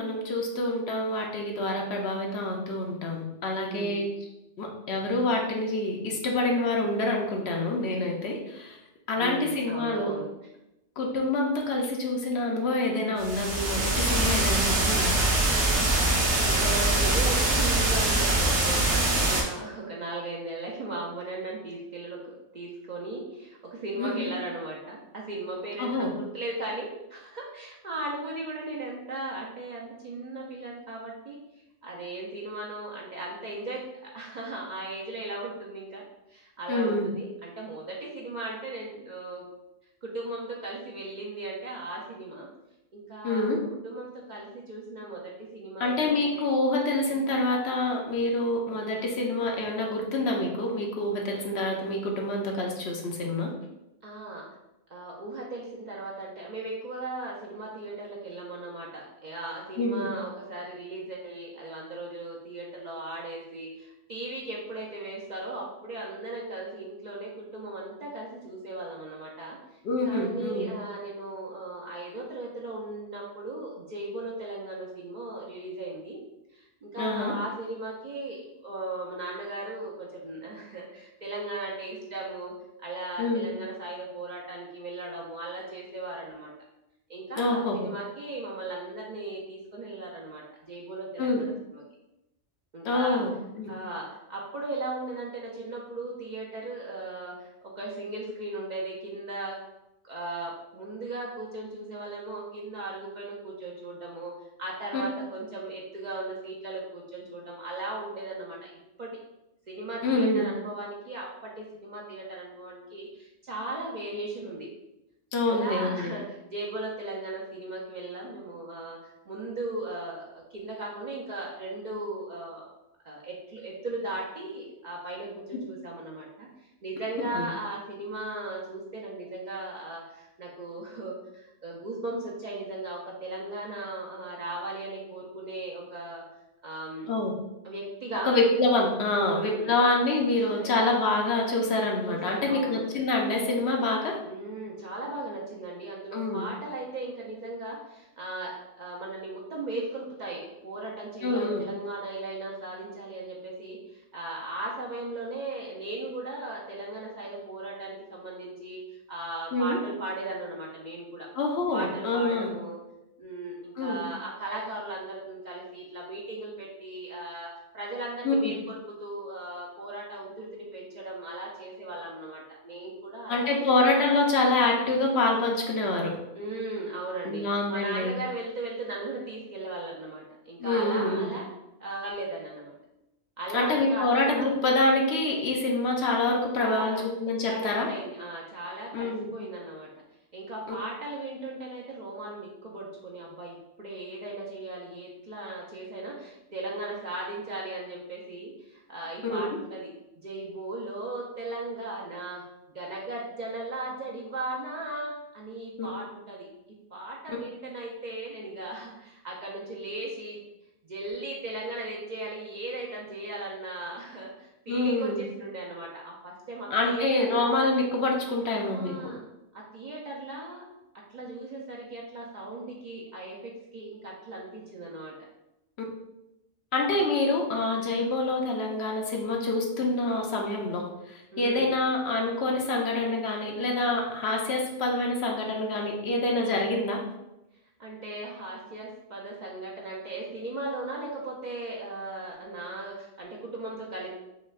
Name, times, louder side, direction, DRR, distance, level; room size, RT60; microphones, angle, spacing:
voice 1, 0.0-4.1 4.6-8.8 9.1-10.1 11.0-15.2 24.0-24.3 25.8-26.1 36.7-37.1 43.2-43.6 45.8-53.5 59.8-60.1 69.8-70.7 77.0-77.3 83.2-83.5 87.4-87.8 91.2-91.4 92.8-93.3 93.6-93.7 104.9-105.0 110.0-110.4 115.3-116.1 127.3-127.4 137.1-137.3 138.2-144.2 146.1-146.5 151.2-151.6 159.5-159.8 161.4-162.5 163.8-164.0 168.2-168.5 173.3-176.1 177.2-178.1 180.6-181.3 183.5-187.9 188.9-189.3 199.3-199.4 205.8-205.9 214.7-215.2 216.7-218.9 226.7-237.0, left 2 dB, 70° left, 1 dB, 0.9 m, -26 dB
voice 2, 3.5-4.1 9.2-10.3 16.0-31.4 31.8-39.5 40.0-42.5 42.9-46.5 47.1-47.3 54.0-54.5 54.9-76.2 76.5-86.5 87.1-91.8 92.7-93.2 93.7-99.6 100.1-104.3 104.6-109.2 109.7-114.7 115.5-122.7 123.0-136.2 136.6-137.1 137.6-138.3 139.2-139.9 140.3-140.7 142.0-142.8 144.2-158.8 159.1-161.3 161.7-162.8 163.2-174.3 176.3-181.5 181.8-182.8 183.4-184.5 186.6-187.0 187.5-189.9 190.3-199.9 200.2-202.4 202.7-206.5 206.9-210.4 210.8-217.5 218.5-219.3 219.5-220.6 221.1-225.1 231.3-231.7 237.8-244.1, right 2 dB, 55° right, -3 dB, 0.5 m, -37 dB
sound 1, 13.2-19.4, right 2 dB, 80° right, 1.1 m, -23 dB
5.1 x 2.1 x 2.3 m, 0.90 s
omnidirectional pair, 1.2 m